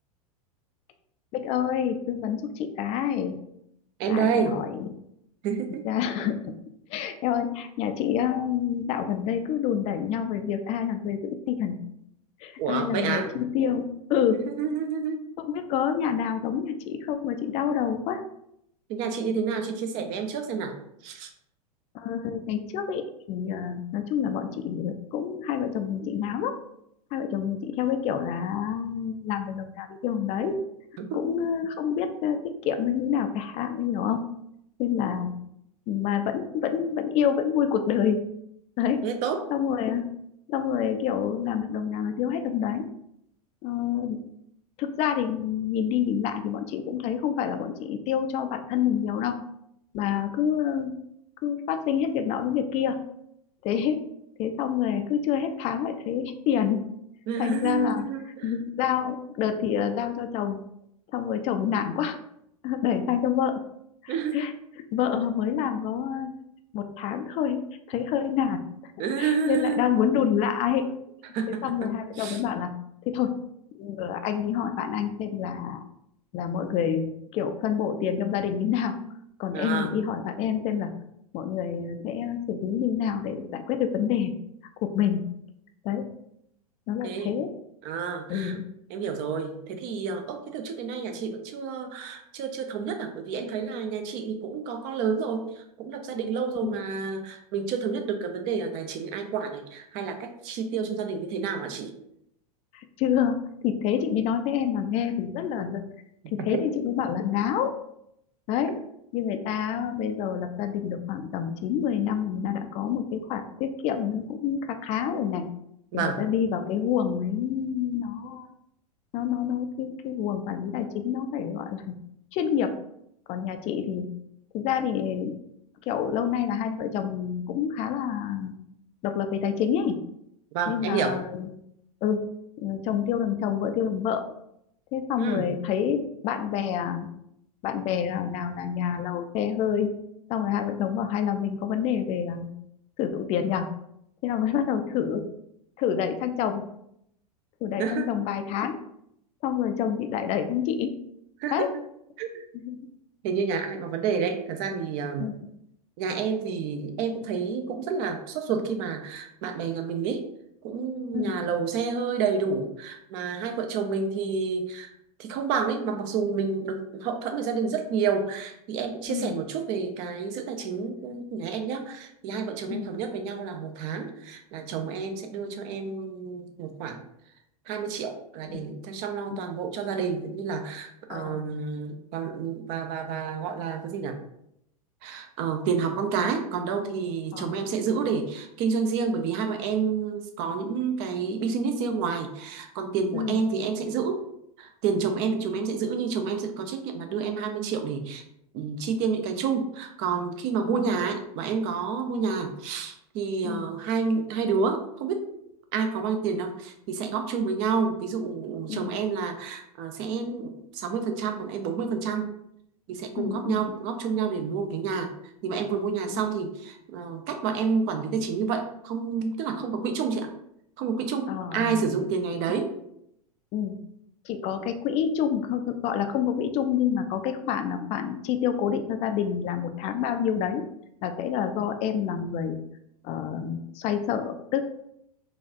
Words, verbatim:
Bích ơi, tư vấn giúp chị cái. Em Dạ em đây. hỏi. Dạ. Em ơi, nhà chị um, dạo gần đây cứ đùn đẩy nhau về việc ai là người giữ tiền, ai Ủa là vậy người chi à? tiêu. Ừ, không biết có nhà nào giống nhà chị không mà chị đau đầu quá. Thế nhà chị như thế nào, chị chia sẻ với em trước xem nào. Ờ, Ngày trước ý, thì ờ, nói chung là bọn chị cũng hai vợ chồng chị ngáo lắm. Hai vợ chồng chị theo cái kiểu là làm được đồng nào thì tiêu đồng đấy, cũng ờ, không biết ờ, tiết kiệm như thế nào cả, em hiểu không? Nên là mà vẫn vẫn vẫn yêu, vẫn vui cuộc đời đấy. Thế tốt. Xong rồi xong rồi kiểu làm được đồng nào là tiêu hết đồng đấy. Ờ, Thực ra thì nhìn đi nhìn lại thì bọn chị cũng thấy không phải là bọn chị tiêu cho bản thân mình nhiều đâu, mà cứ cứ phát sinh hết việc nọ đến việc kia. Thế thế xong rồi cứ chưa hết tháng lại thấy hết tiền, thành ra là giao đợt thì là giao cho chồng, xong rồi chồng nản quá đẩy sang cho vợ. Vợ mới làm có một tháng thôi thấy hơi nản nên lại đang muốn đùn lại. Thế xong rồi hai vợ chồng mới bảo là thế thôi, ờ, anh đi hỏi bạn anh xem là là mọi người kiểu phân bổ tiền trong gia đình như nào, còn em thì đi À, hỏi bạn em xem là mọi người sẽ xử lý như nào để giải quyết được vấn đề của mình. Đấy, nó là thế. thế. À, Ừ. em hiểu rồi. Thế thì ờ, ơ, thế từ trước đến nay nhà chị vẫn chưa chưa chưa thống nhất à? Bởi vì em thấy là nhà chị thì cũng có con lớn rồi, cũng lập gia đình lâu rồi mà mình chưa thống nhất được cái vấn đề là tài chính ai quản này, hay là cách chi tiêu trong gia đình như thế nào hả chị? Chưa, thì thế chị mới nói với em mà nghe thì rất là thì thế thì chị mới bảo là ngáo. Đấy, như người ta bây giờ lập gia đình được khoảng tầm chín mười năm, người ta đã có một cái khoản tiết kiệm nó cũng khá khá rồi này, thì người ta Vâng. đi vào cái guồng ấy, nó nó nó, nó cái cái guồng quản lý tài chính nó phải gọi là chuyên nghiệp. Còn nhà chị thì thực ra thì kiểu lâu nay là hai vợ chồng cũng khá là độc lập về tài chính ấy, Vâng, nên em hiểu. là ừ, chồng tiêu bằng chồng, vợ tiêu bằng vợ. Thế xong rồi Ừ. thấy bạn bè bạn bè nào nào là nhà lầu xe hơi, xong rồi hai vợ chồng bảo hay là mình có vấn đề về à, sử dụng tiền nhỉ. Thế là mới bắt đầu thử thử đẩy sang chồng, thử đẩy sang chồng vài tháng, xong rồi chồng chị lại đẩy sang chị. Đấy. Hình như nhà ai có vấn đề đấy. Thật ra thì ờ, Ừ. nhà em thì em cũng thấy cũng rất là sốt ruột khi mà bạn bè nhà mình ấy cũng Ừ. nhà lầu xe hơi đầy đủ, mà hai vợ chồng mình thì thì không bằng ấy, mà mặc dù mình được hậu thuẫn về gia đình rất nhiều. Thì em cũng chia Ừ. sẻ một chút về cái giữ tài chính của nhà em nhé. Thì hai vợ chồng Ừ. em thống nhất với nhau là một tháng là chồng em sẽ đưa cho em một khoản hai mươi triệu là để chăm lo toàn bộ cho gia đình, cũng như là ờ, và, và và và gọi là cái gì nhỉ, ờ, tiền học con cái. Còn đâu thì chồng em sẽ giữ để kinh doanh riêng, bởi vì hai vợ em có những cái business riêng ngoài. Còn tiền của em Ừ. thì em sẽ giữ, tiền chồng em thì chồng em sẽ giữ, nhưng chồng em sẽ có trách nhiệm là đưa em hai mươi triệu để ừ, chi tiêu những cái chung. Còn khi mà mua nhà ấy, và em có mua nhà thì Ừ. ờ, hai hai đứa không biết ai có bao nhiêu tiền đâu thì sẽ góp chung với nhau. Ví dụ Ừ. chồng em là ờ, sẽ sáu mươi phần trăm, còn em bốn mươi phần trăm, thì sẽ Ừ. cùng góp nhau góp chung nhau để mua một cái nhà. Thì mà em vừa mua nhà xong thì ờ, cách bọn em quản lý tài chính như vậy, không, tức là không có quỹ chung chị ạ, không có quỹ Ờ. chung, ai sử dụng tiền ngày đấy. Ừ. Chỉ có cái quỹ chung, không gọi là không có quỹ chung, nhưng mà có cái khoản là khoản chi tiêu cố định cho gia đình là một tháng bao nhiêu đấy là sẽ là do em là người ờ, xoay sở, tức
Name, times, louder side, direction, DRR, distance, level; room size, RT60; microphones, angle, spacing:
voice 1, 1.3-3.4 4.1-4.9 5.8-6.4 6.9-11.8 12.4-14.4 15.4-18.2 21.9-26.6 27.1-30.6 31.1-34.3 34.8-35.3 35.9-38.2 38.8-39.0 39.5-40.1 40.5-42.9 43.6-44.2 44.8-49.4 49.9-51.0 51.4-53.0 53.6-54.0 54.4-56.8 57.4-58.1 58.4-60.6 61.1-62.2 62.6-63.6 64.0-64.5 64.9-66.4 66.7-67.6 67.9-68.6 69.2-70.9 71.5-72.7 73.1-73.3 73.7-75.8 76.3-79.0 79.4-80.9 81.3-84.3 84.8-85.2 85.8-86.1 86.9-87.5 88.3-88.6 96.6-96.8 102.7-103.4 103.6-105.8 106.3-107.7 108.5-108.7 109.1-115.4 115.9-118.5 119.1-121.8 122.3-122.7 123.3-124.1 124.5-125.3 125.9-128.5 129.0-130.0 130.7-131.5 132.0-132.2 132.6-134.2 134.9-137.1 137.6-139.9 140.3-142.5 143.0-143.7 144.2-145.3 145.8-146.6 147.6-148.8 149.4-150.9 151.5-151.7 152.6-152.8 155.2-155.3 161.1-161.4 169.1-169.3 172.7-172.9 178.5-178.7 179.3-179.4 181.1-181.4 187.3-187.6 193.1-193.4 200.7-201.0 203.4-203.7 208.7-208.9 213.2-213.7 216.1-216.3 221.3-221.8 223.5-223.7 224.3-230.6 231.0-232.6 233.0-234.6, left 8 dB, 35° left, 7 dB, 0.4 m, -27 dB
voice 2, 4.0-4.6 5.4-5.8 12.6-13.3 14.5-15.2 18.9-20.8 21.0-21.3 31.0-31.2 39.0-39.4 57.3-58.5 64.1-64.4 69.0-69.8 71.3-72.4 79.5-79.9 87.0-87.4 87.8-88.6 88.9-101.9 106.4-106.5 115.9-116.2 130.5-131.2 135.2-135.5 147.8-148.1 151.4-151.7 152.2-152.4 153.2-155.3 156.0-160.2 160.6-164.9 165.2-177.0 177.7-184.2 185.0-194.2 194.6-198.2 198.5-205.2 205.7-212.3 212.9-220.3 220.8-222.7, right 5 dB, 45° right, 6 dB, 0.5 m, -29 dB
3.9 x 2.4 x 2.5 m, 0.75 s
figure-of-eight pair, 95°, 19 cm